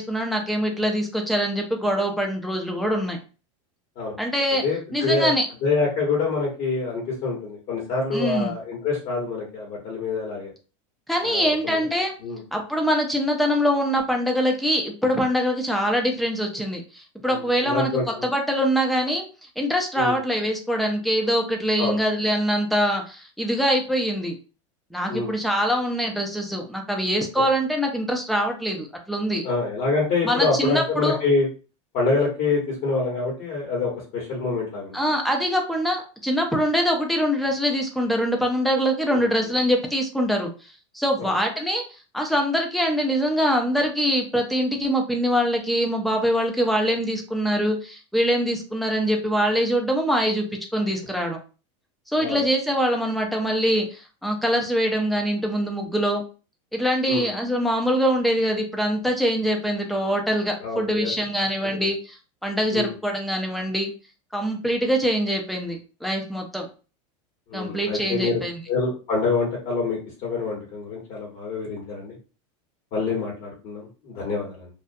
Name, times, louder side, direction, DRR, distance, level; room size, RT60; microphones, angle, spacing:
voice 1, 0.0-3.2 4.2-4.6 4.9-5.5 8.1-8.5 11.1-12.1 12.5-19.2 19.6-24.4 24.9-29.4 30.2-31.2 34.9-41.8 42.1-50.5 50.7-51.4 52.1-56.2 56.7-63.9 64.3-66.7 67.5-68.6, equal, ahead, 2 dB, 0.3 m, -24 dB
voice 2, 4.6-5.3 5.6-10.5 11.2-11.8 12.2-12.4 17.3-18.3 20.0-20.1 21.8-22.0 25.1-25.3 27.4-27.5 29.4-31.5 31.9-35.0 39.1-39.5 41.2-41.3 52.2-52.4 57.1-57.3 60.6-61.1 61.6-61.9 62.7-62.9 67.5-68.4 68.7-72.2 72.9-74.7, left 4 dB, 45° left, -3 dB, 1.1 m, -26 dB
2.4 x 2.1 x 2.5 m, 0.34 s
supercardioid pair, 155°, 16 cm